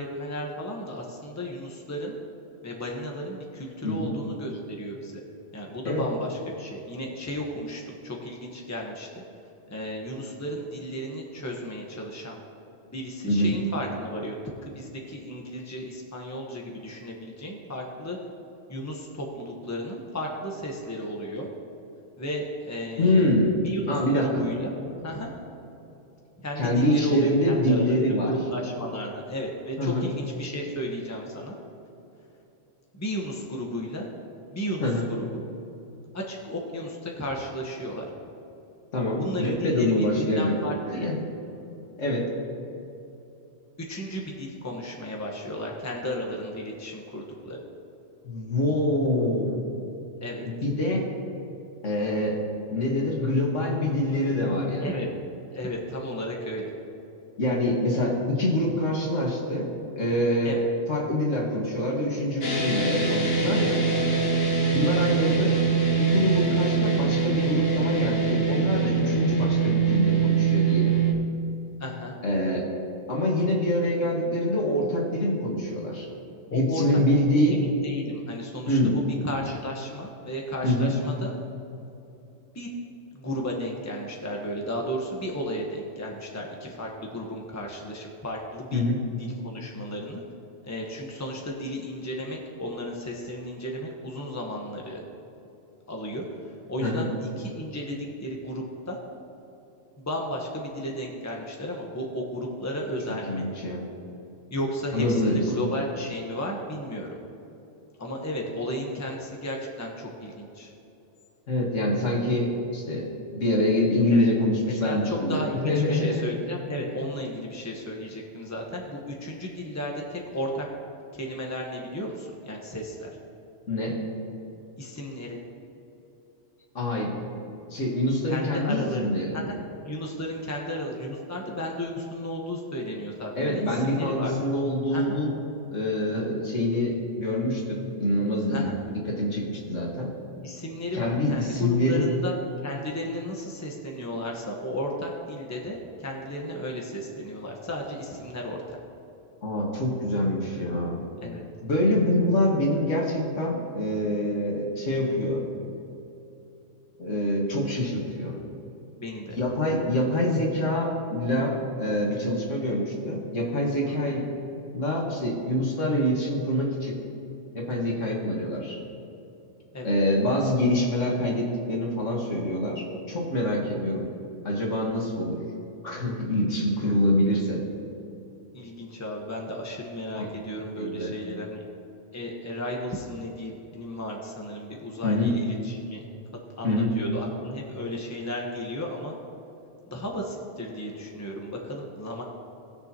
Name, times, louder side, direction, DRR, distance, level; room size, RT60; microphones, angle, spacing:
voice 1, 0.0-2.1 2.6-5.2 5.5-9.1 9.7-12.4 12.9-14.3 14.6-18.2 18.7-21.5 22.2-23.3 23.6-24.7 25.0-25.3 26.4-31.6 32.9-34.1 34.5-35.4 36.1-38.1 39.1-41.1 43.9-47.6 50.2-50.4 54.8-55.1 55.5-56.7 60.4-60.6 64.8-65.0 71.8-72.2 76.5-77.0 77.3-81.3 82.5-82.7 83.1-88.8 89.2-90.2 90.6-95.0 95.9-99.0 100.0-103.5 104.5-107.2 108.0-110.7 114.1-114.3 114.6-120.7 121.1-123.2 124.8-125.4 128.2-129.6 129.8-134.3 134.9-135.2 138.5-138.7 140.4-148.8 151.2-151.4 159.0-159.4 163.8-164.2 169.7-170.0 178.5-181.6 182.1-186.0 186.6-189.2 189.9-192.2, equal, 15° left, -1 dB, 1.2 m, -34 dB
voice 2, 23.0-23.5 23.9-24.4 26.6-28.3 29.8-30.1 34.8-35.1 38.9-40.6 41.0-41.1 42.0-42.3 48.2-49.6 50.6-51.1 51.8-52.4 52.7-54.9 57.4-59.7 59.9-60.6 60.9-63.8 64.7-65.6 66.0-70.9 72.2-72.7 73.1-76.1 76.5-77.6 78.7-78.9 80.6-80.9 88.7-89.0 96.8-97.1 103.3-103.9 104.9-105.4 111.5-116.3 123.7-124.0 126.7-127.2 127.7-129.4 133.4-135.4 135.7-138.7 139.1-140.1 140.9-142.0 149.4-151.0 151.6-155.4 157.0-158.4 159.4-164.3 164.7-167.0 167.5-168.8 169.8-174.1 174.4-175.4 175.8-177.6 180.1-180.3 180.8-181.1 185.0-185.3 186.6-186.9, left 1 dB, 75° left, -2 dB, 2.1 m, -25 dB
Dist Chr EMj up, 62.4-71.1, right 5 dB, 55° left, 1.4 m, -23 dB
19.5 x 6.9 x 3.0 m, 2.8 s
omnidirectional pair, 1.3 m